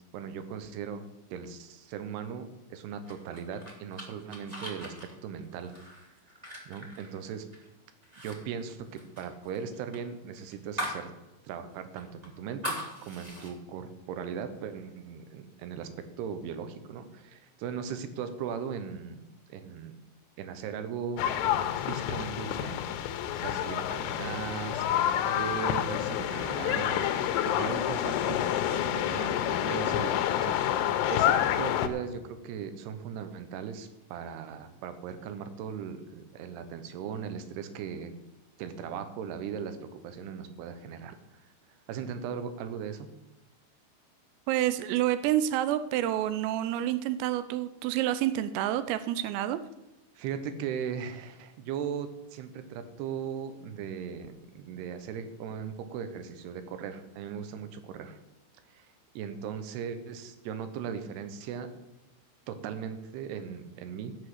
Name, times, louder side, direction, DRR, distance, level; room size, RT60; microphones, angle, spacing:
voice 1, 0.1-1.0 1.3-2.5 2.7-4.9 5.2-5.7 6.7-7.5 8.2-11.1 11.4-15.9 16.2-19.2 19.5-19.9 20.4-22.8 23.1-28.4 28.7-38.1 38.6-41.2 41.9-43.1 50.2-58.2 58.7-58.9 59.2-61.7 62.5-64.1, right 7 dB, 70° right, 9 dB, 2.7 m, -38 dB
sound 1, 3.1-7.7 8.0-8.4 8.6-11.1 11.4-11.5 11.9-13.5, equal, 20° right, 1.1 m, -40 dB
sound 2, 21.2-31.9, left 11 dB, 80° left, 3.2 m, -28 dB
voice 2, 44.5-49.6, right 12 dB, 90° right, 12 dB, 2.4 m, -28 dB
14.5 x 5.6 x 8.0 m, 0.98 s
omnidirectional pair, 5.7 m